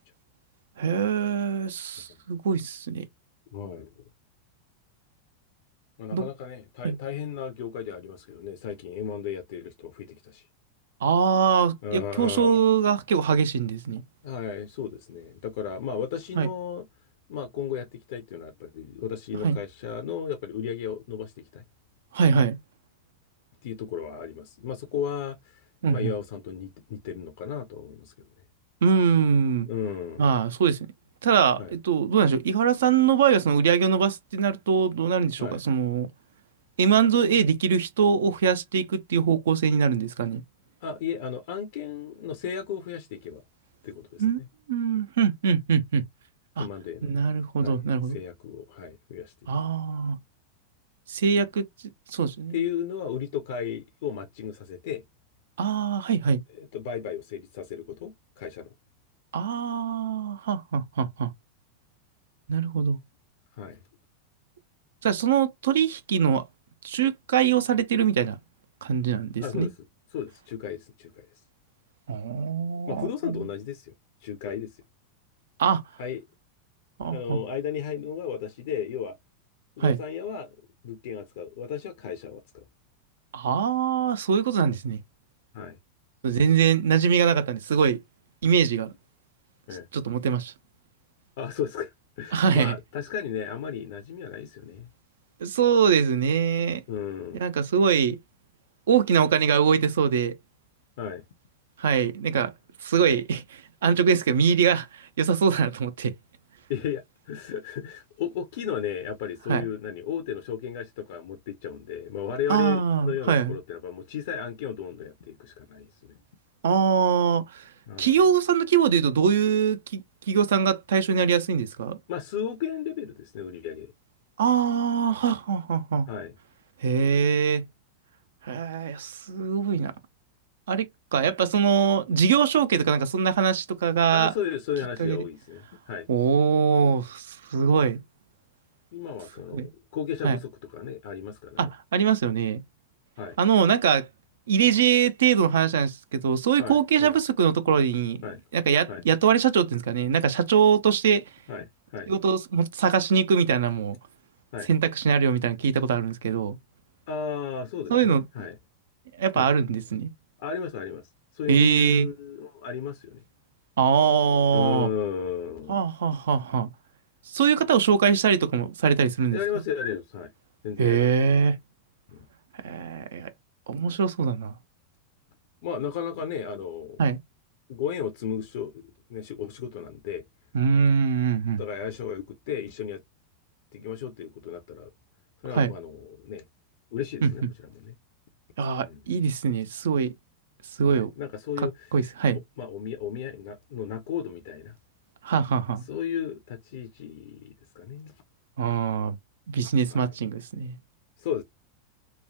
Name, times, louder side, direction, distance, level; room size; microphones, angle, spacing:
voice 1, 0.8-3.0 6.1-6.3 6.8-7.0 11.0-14.0 16.4-16.5 19.4-19.6 22.1-22.6 25.8-26.1 28.8-29.7 30.2-30.8 31.2-36.1 36.8-40.4 44.2-44.4 44.7-46.0 46.6-46.7 47.0-48.2 49.5-50.2 51.1-51.7 52.1-52.6 55.6-56.4 59.3-61.3 62.5-63.0 65.0-66.4 66.8-68.4 68.8-69.7 72.1-73.4 75.6-75.8 77.0-77.4 79.8-80.0 83.3-85.0 86.2-88.0 88.4-88.9 89.9-90.5 92.3-92.8 95.4-96.8 97.3-98.2 98.9-100.4 101.8-102.5 102.8-106.1 109.5-109.6 112.5-113.5 116.6-117.6 118.0-122.0 124.4-126.1 126.8-127.7 128.4-129.9 130.7-134.3 135.0-135.2 136.1-138.0 139.5-139.7 140.2-140.4 141.6-142.6 143.4-144.1 144.5-148.2 148.5-151.2 152.1-154.0 154.7-156.6 157.9-158.2 159.2-160.1 161.5-162.1 163.8-164.9 165.7-166.7 167.3-169.4 170.8-171.6 172.6-173.3 173.7-174.5 177.0-177.2 180.5-181.6 185.5-185.7 187.2-187.3 188.6-190.1 190.8-191.1 191.9-192.4 195.2-195.8 198.6-199.2 199.5-200.8, right 7 dB, 60° right, 0.4 m, -23 dB
voice 2, 3.5-4.0 6.0-10.5 11.8-12.6 14.2-16.9 17.3-21.6 23.6-28.3 29.7-30.3 31.6-31.7 35.4-35.6 40.8-43.4 43.8-44.5 46.6-47.1 47.6-49.3 52.5-55.0 56.5-58.7 63.6-63.8 69.4-69.7 70.1-71.3 72.9-73.9 74.2-74.8 76.0-76.2 77.1-79.2 79.8-80.5 80.8-82.6 85.5-85.8 89.7-89.9 91.4-94.9 96.9-97.4 101.0-101.2 106.7-116.2 117.9-118.2 122.1-123.9 126.1-126.3 134.1-136.1 138.9-141.7 143.2-143.4 146.6-147.1 148.2-148.4 148.9-149.0 151.5-152.1 154.5-154.7 157.1-158.6 159.3-159.5 160.4-163.2 164.5-165.8 169.3-170.3 170.6-171.1 172.1-172.3 175.6-177.0 177.7-180.2 181.6-183.0 183.7-184.9 185.4-186.4 186.9-187.9 188.8-189.0 190.8-192.1 192.6-194.8 195.9-198.1 199.9-200.1 201.2-201.4, left 8 dB, 55° left, 0.4 m, -34 dB
3.1 x 2.2 x 2.5 m
figure-of-eight pair, 90°, 0 cm